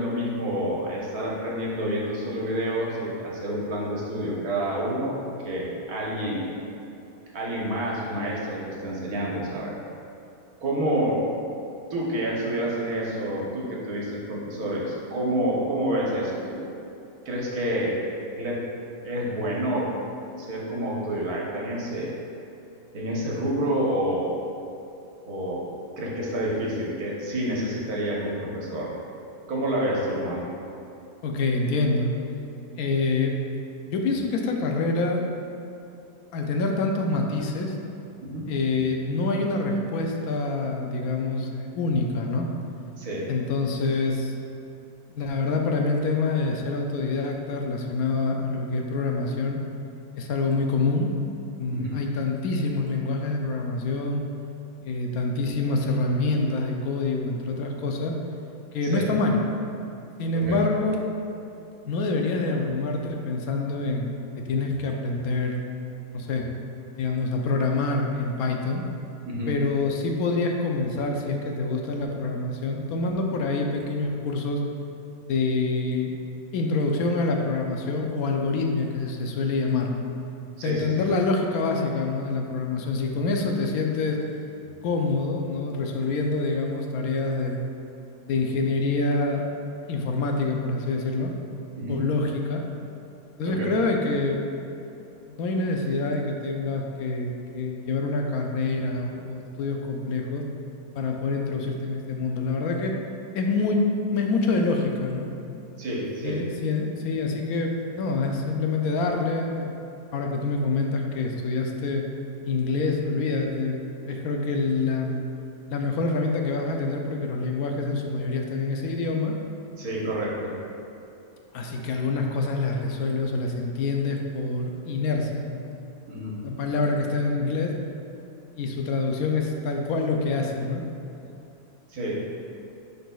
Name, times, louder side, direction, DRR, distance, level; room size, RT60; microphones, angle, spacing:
voice 1, 0.0-6.5 7.3-9.8 10.6-11.2 11.9-16.7 17.3-17.9 18.4-18.6 19.1-19.9 20.4-22.1 22.9-24.3 25.2-25.6 26.0-28.9 29.5-30.5 38.3-38.5 43.0-43.3 51.7-52.0 58.8-59.1 60.3-60.6 69.2-69.5 80.6-81.0 91.8-92.0 93.6-93.7 105.8-106.4 119.8-120.5 126.1-126.4 131.9-132.2, right 1 dB, 80° right, -4 dB, 1.6 m, -28 dB
voice 2, 31.2-32.1 32.7-33.4 33.8-35.2 36.3-37.8 38.5-42.5 43.3-44.3 45.1-49.6 50.1-51.1 51.5-54.2 54.8-58.2 58.7-59.4 60.2-61.0 61.9-65.6 66.1-66.5 66.9-68.9 69.5-74.6 75.3-76.1 76.5-80.1 80.6-84.2 84.8-87.7 88.2-89.4 89.9-91.3 91.9-92.6 93.3-94.4 95.3-100.4 100.9-103.0 103.3-103.9 104.1-105.3 106.2-109.7 110.1-112.0 112.4-113.8 114.1-115.2 115.7-119.4 121.5-125.8 126.4-127.7 128.5-130.8, left 3 dB, 75° left, 2 dB, 1.1 m, -26 dB
10.0 x 4.0 x 2.3 m, 2.7 s
omnidirectional pair, 1.6 m